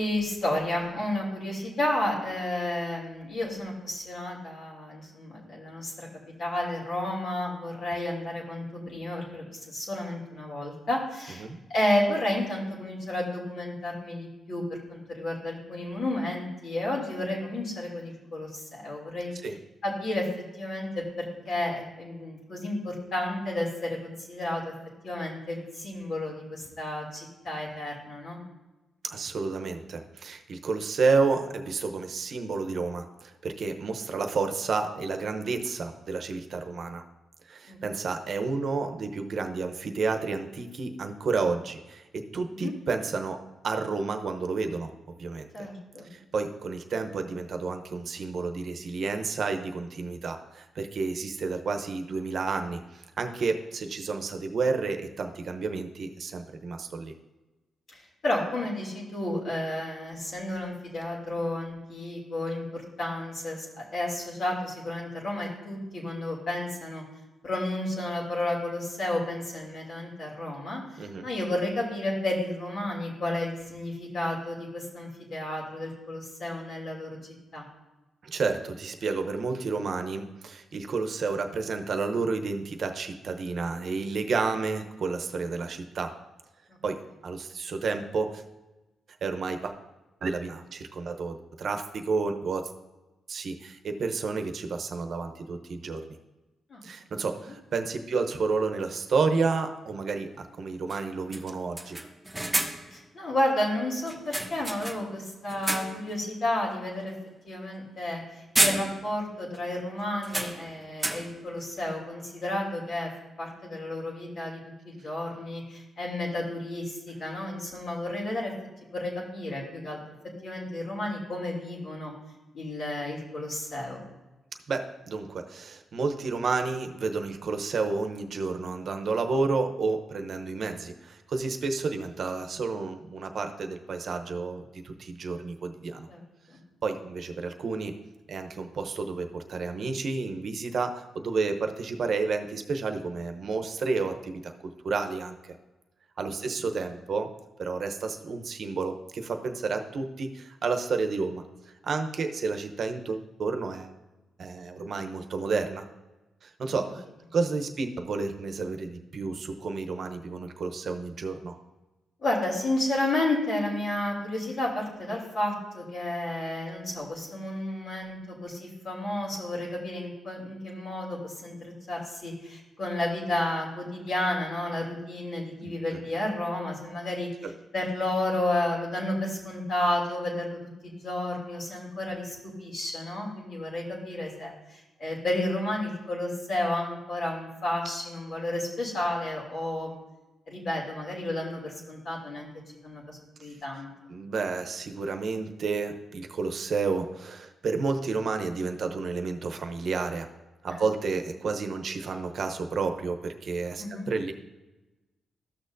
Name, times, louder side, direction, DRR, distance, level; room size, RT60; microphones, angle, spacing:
voice 1, 0.0-6.1 6.4-19.3 19.8-20.3 20.6-24.7 25.0-28.4 37.7-37.8 42.5-42.7 45.5-46.1 57.9-67.0 67.4-77.2 77.5-77.6 96.7-96.8 102.9-107.1 107.4-113.1 113.4-118.5 118.9-120.0 120.4-122.1 122.5-124.0 136.1-136.2 136.5-136.6 146.4-146.6 162.2-177.3 177.7-190.0 190.5-192.5 192.8-193.9 200.7-200.8 203.8-204.1, left 1 dB, 65° left, -2 dB, 2.7 m, -32 dB
voice 2, 29.0-37.0 37.4-43.4 43.6-44.9 45.2-45.7 46.1-57.1 71.0-71.3 78.2-86.1 86.8-88.4 89.2-89.7 90.2-92.6 93.3-96.0 96.8-102.0 124.7-136.1 136.8-137.9 138.3-145.6 146.2-147.3 147.6-151.4 151.8-153.9 154.4-155.8 156.4-157.0 157.3-161.6 175.6-176.0 194.1-200.3 200.6-204.3, right 4 dB, 60° right, 6 dB, 0.8 m, -31 dB
sound 1, 97.7-97.8 99.9-100.0 100.4-100.5 100.9-101.1 101.3-103.0 104.1-105.2 105.5-106.1 106.6-106.8 108.0-108.2 108.6-109.3 109.5-109.6 110.2-111.5, right 1 dB, 10° right, 1.1 m, -30 dB
13.5 x 6.3 x 2.6 m, 1.1 s
cardioid pair, 65°, 0 cm